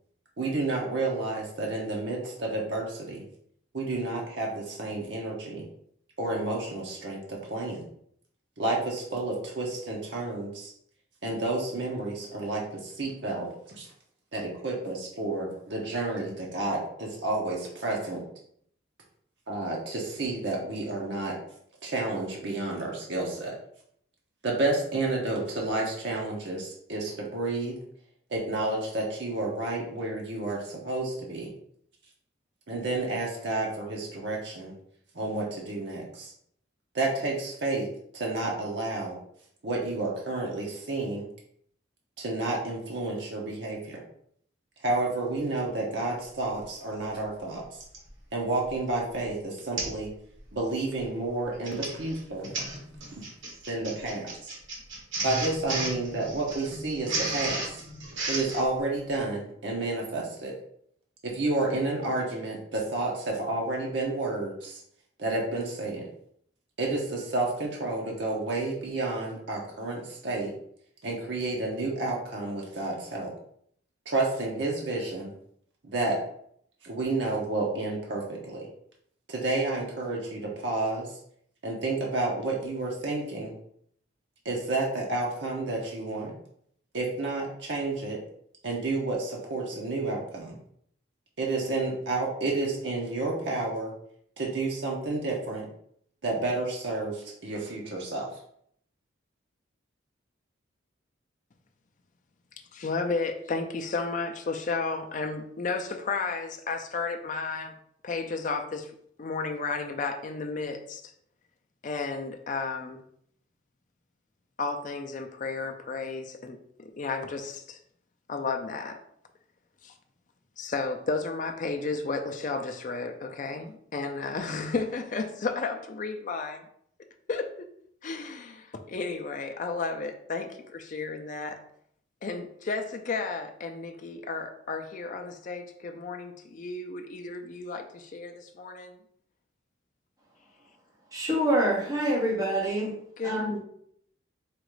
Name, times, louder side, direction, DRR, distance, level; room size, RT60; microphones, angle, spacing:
voice 1, 0.4-3.2 3.7-5.7 6.2-7.8 8.6-10.7 11.2-13.5 13.8-13.9 14.3-18.2 19.5-21.4 21.8-23.6 24.4-27.8 28.3-31.5 32.7-34.7 35.1-36.3 36.9-37.9 38.1-39.2 39.6-41.3 42.2-44.0 44.8-47.8 48.3-50.1 50.5-52.7 53.1-53.2 53.7-54.3 55.2-57.8 58.3-60.5 61.2-64.8 65.2-66.1 66.8-70.5 71.0-73.3 74.1-75.3 75.8-76.2 76.8-78.7 79.3-81.2 81.6-83.5 84.4-86.3 86.9-88.2 88.6-90.6 91.4-93.9 94.4-95.7 96.2-98.3, right 2 dB, 60° right, -2 dB, 0.8 m, -30 dB
Printer, 46.6-46.7 47.8-48.1 48.6-48.9 49.2-49.3 49.8-50.0 50.4-50.6 51.4-58.7, right 2 dB, 75° right, 1.1 m, -34 dB
voice 2, 102.7-107.8 108.0-108.9 109.2-111.1 111.8-113.0 114.6-117.8 118.3-119.0 119.8-119.9 120.6-126.6 127.3-127.7 128.0-131.6 132.2-139.0 143.2-143.6, left 4 dB, 40° left, 5 dB, 0.4 m, -33 dB
voice 3, 141.1-142.9 143.2-143.6, right 1 dB, 20° right, -6 dB, 1.1 m, -26 dB
4.9 x 2.4 x 3.1 m, 0.66 s
head